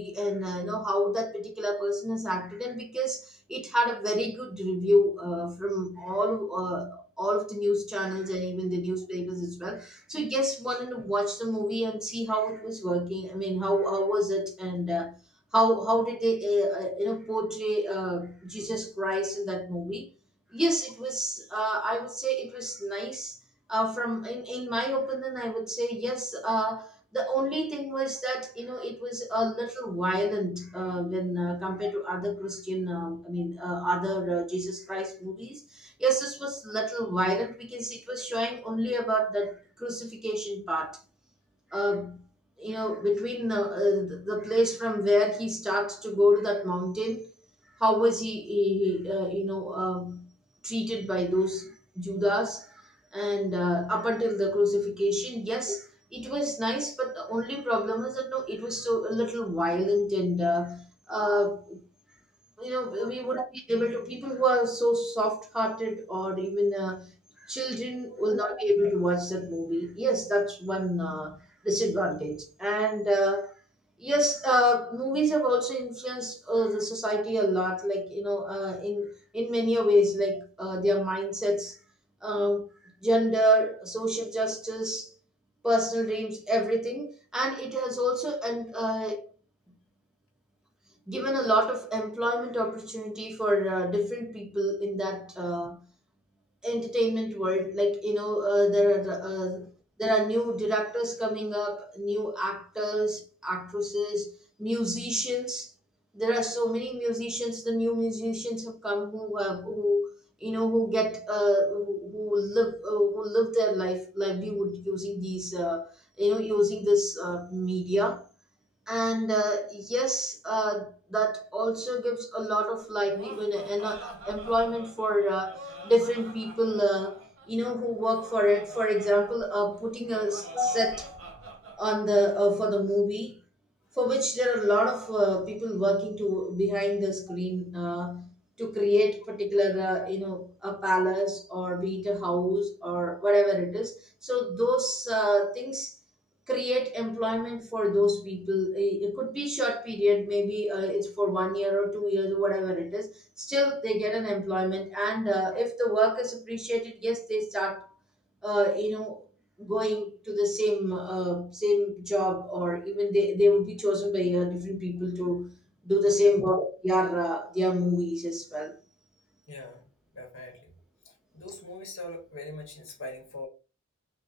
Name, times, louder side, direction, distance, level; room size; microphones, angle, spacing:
voice 1, 0.0-15.1 15.5-20.1 20.5-23.4 23.7-41.0 41.7-42.2 42.6-47.2 47.8-50.3 50.6-52.9 53.1-55.8 56.1-61.8 62.6-73.5 74.0-81.8 82.2-82.7 83.0-85.1 85.6-89.2 91.1-95.8 96.6-99.7 100.0-104.3 104.6-105.7 106.1-110.1 110.4-115.9 116.2-118.2 118.9-131.2 131.8-133.4 134.0-138.3 138.6-144.0 144.2-145.9 146.5-153.1 153.4-157.9 158.4-159.3 159.6-165.5 165.8-168.8, equal, 5° right, 0.7 m, -28 dB
voice 2, 67.9-68.4 166.2-166.4 169.5-169.8 170.1-170.7 171.3-173.5, left 2 dB, 75° left, 1.4 m, -41 dB
Laughter, 122.8-132.0, right 2 dB, 70° right, 1.5 m, -45 dB
6.3 x 2.3 x 2.6 m
head